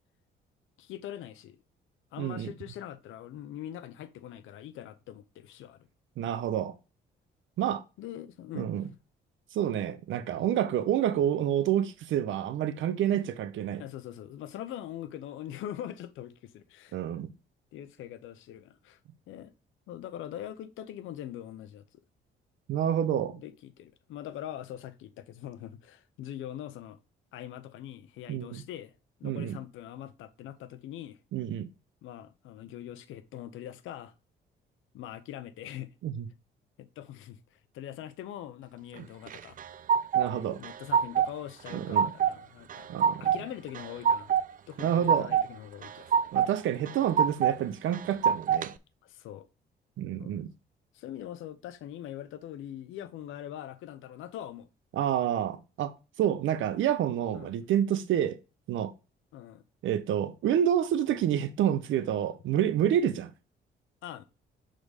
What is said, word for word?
聞き取れないし、あんま集中してなかったら耳の中に入ってこないからいいかなって思ってる節はある。なるほど。まあ、で、うんうん、そうね、なんか音楽、音楽の音を大きくすればあんまり関係ないっちゃ関係ない。あ、そうそうそう。まあ、その分音楽の音量をちょっと大きくする。うん。っていう使い方をしてるかな。で、だから大学行った時も全部同じやつ。なるほど。で聞いてる。まあだからそうさっき言ったけど授業のその合間とかに部屋移動して、うん、残りさんぷん余ったってなった時に、うんうん、まああの仰々しくヘッドホンを取り出すか、まあ諦めてヘッドホン取り出さなくてもなんか見える動画とか、なるほど。ネットサーフィンとかをしちゃうかみたいな。うん、諦める時の方が多いかな。なるほど。まあ確かにヘッドホンってですねやっぱり時間かかっちゃうもんね。そう。うんうん。そういう意味でもそう確かに今言われた通りイヤホンがあれば楽なんだろうなとは思う。ああ、あ、そうなんかイヤホンの利点としてその、うん、えっと運動するときにヘッドホンつけると蒸れ、蒸れるじゃん。あ、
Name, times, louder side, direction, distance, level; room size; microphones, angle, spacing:
voice 1, 0.8-1.6 2.1-5.9 8.0-8.7 13.8-17.0 17.7-19.0 19.3-19.5 19.9-22.0 23.4-27.0 27.3-28.9 29.2-31.2 32.0-34.1 34.9-35.9 36.8-39.6 40.6-42.9 43.2-44.3 44.7-46.2 49.0-49.5 50.2-50.4 50.9-54.7 57.3-57.6 59.3-59.6 64.0-64.2, left 11 dB, 85° left, 0.7 m, -42 dB
voice 2, 2.2-2.5 6.2-6.7 7.6-7.8 8.5-8.9 9.5-13.8 16.9-17.3 22.7-23.4 28.3-28.6 29.2-29.6 31.3-31.7 36.0-36.2 40.2-40.6 41.7-42.1 42.9-43.2 44.8-45.3 46.3-48.7 50.0-50.5 54.9-58.4 58.7-58.9 59.8-63.3, right 10 dB, 80° right, 0.8 m, -28 dB
sound 1, 39.3-40.3 40.6-41.4 41.7-42.3 42.7-43.4 43.7-44.4 44.8-45.5 45.8-46.5 46.9-47.6 47.9-48.7, right 7 dB, 45° right, 0.4 m, -25 dB
6.6 x 3.9 x 4.8 m
cardioid pair, 90°, 20 cm